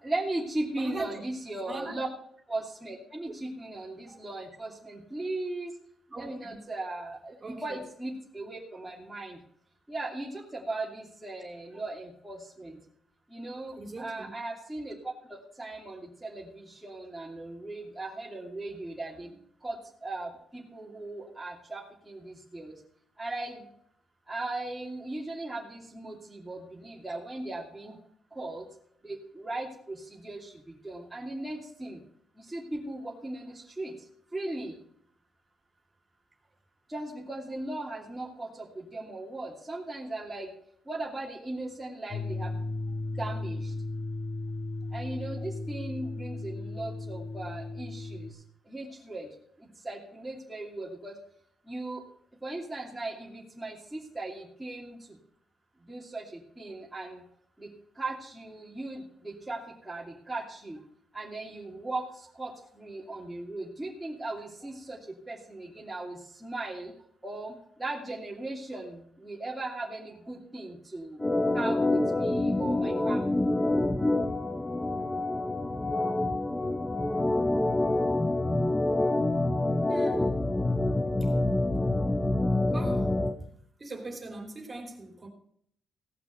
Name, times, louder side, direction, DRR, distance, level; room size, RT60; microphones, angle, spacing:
voice 1, 0.0-2.1 2.5-5.7 6.1-9.4 9.9-12.8 13.3-19.3 19.6-22.8 23.2-23.7 24.3-28.0 28.3-28.7 29.0-32.0 32.4-33.9 34.3-34.8 36.9-40.5 40.9-42.6 43.2-43.7 44.9-49.3 49.6-51.2 51.6-52.0 52.4-55.2 55.8-57.2 57.6-60.8 61.1-66.9 67.2-71.2 71.5-73.6, right 2 dB, 10° right, -4 dB, 2.7 m, -38 dB
voice 2, 0.8-1.1 1.6-1.9 4.1-4.2 6.1-6.6 7.4-7.8 13.8-14.3 19.2-19.4 27.8-28.0 63.0-63.1 79.9-80.4 81.2-81.3 82.7-83.5 83.8-85.3, right 2 dB, 30° right, 3 dB, 3.2 m, -41 dB
sound 1, 42.1-48.3, left 2 dB, 35° left, 1.7 m, -35 dB
Organ, 71.2-83.3, left 2 dB, 10° left, 0.8 m, -27 dB
17.0 x 5.9 x 6.6 m, 0.67 s
cardioid pair, 90°, 0 cm